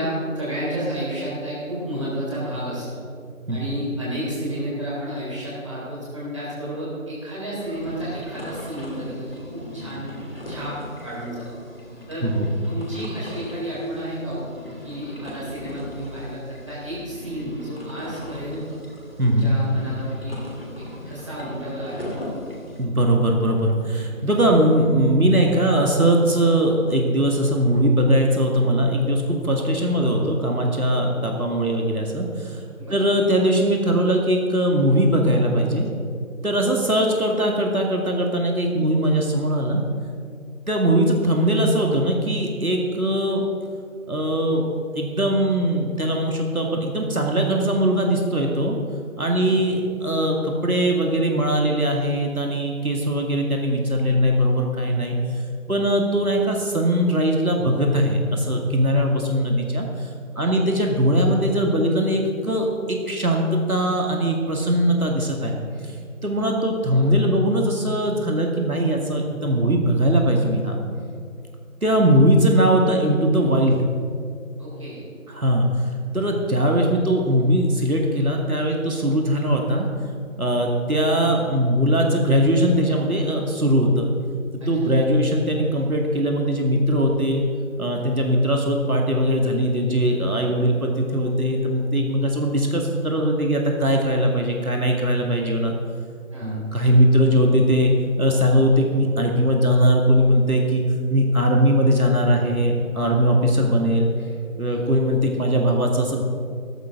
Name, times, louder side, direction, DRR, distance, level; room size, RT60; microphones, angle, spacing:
voice 1, 0.0-3.0 3.5-10.1 10.5-10.7 11.0-11.4 12.1-12.3 12.7-14.4 14.8-18.8 19.2-20.4 20.8-22.1 32.8-33.0 49.3-49.5 60.3-60.7 66.9-67.0 74.6-75.0 84.6-84.9 96.3-96.5 104.6-104.9, right 1 dB, 20° right, -8 dB, 3.7 m, -31 dB
sound 1, 7.6-22.8, left 1 dB, 45° left, 2.4 m, -38 dB
voice 2, 19.2-19.6 22.8-32.6 32.9-35.9 36.4-39.8 40.7-43.4 44.1-44.7 44.9-48.8 49.2-55.2 55.7-59.9 60.4-65.6 66.2-70.8 71.8-73.9 75.3-75.7 76.1-79.9 80.4-84.1 84.7-87.4 87.8-95.8 96.4-97.9 98.2-100.8 101.1-104.1 104.6-106.2, equal, 90° right, 1 dB, 2.2 m, -20 dB
13.5 x 13.5 x 3.9 m, 2.3 s
figure-of-eight pair, 170°, 42 cm